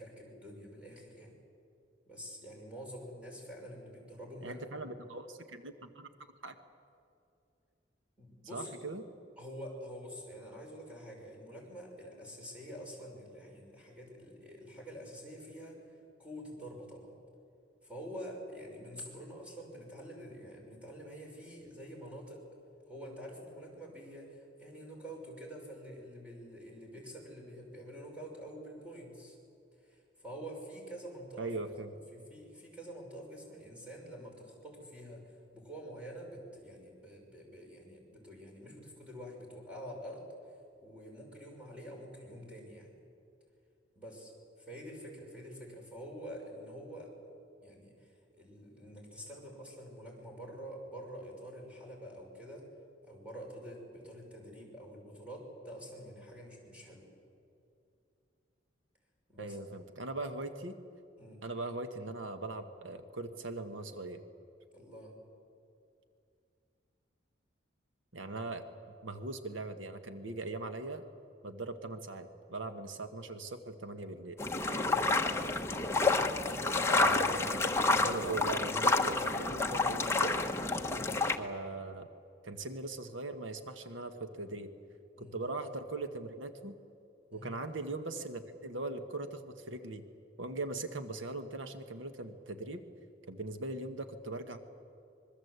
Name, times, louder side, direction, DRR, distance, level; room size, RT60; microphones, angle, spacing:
voice 1, 0.0-1.3 2.1-4.6 8.2-8.7 9.4-17.1 17.8-22.5 22.9-29.4 29.8-31.5 32.1-42.9 43.9-44.3 44.6-47.2 47.6-52.7 53.0-57.1 59.3-59.6 61.2-61.4 64.7-65.1 74.8-75.0 80.9-81.2 85.2-85.4 87.3-87.5, equal, 5° right, -1 dB, 6.1 m, -47 dB
voice 2, 4.4-6.1 6.4-6.5 8.5-9.0 31.4-31.9 59.4-60.8 61.4-64.2 68.1-68.6 69.0-71.1 71.4-74.4 76.0-76.4 76.9-80.5 81.4-82.1 82.4-84.7 85.2-86.8 87.3-90.0 90.4-92.8 93.3-94.6, right 2 dB, 85° right, 8 dB, 1.5 m, -40 dB
sound 1, 74.4-81.4, left 3 dB, 15° left, 1.2 m, -29 dB
26.0 x 22.0 x 8.2 m, 2.6 s
head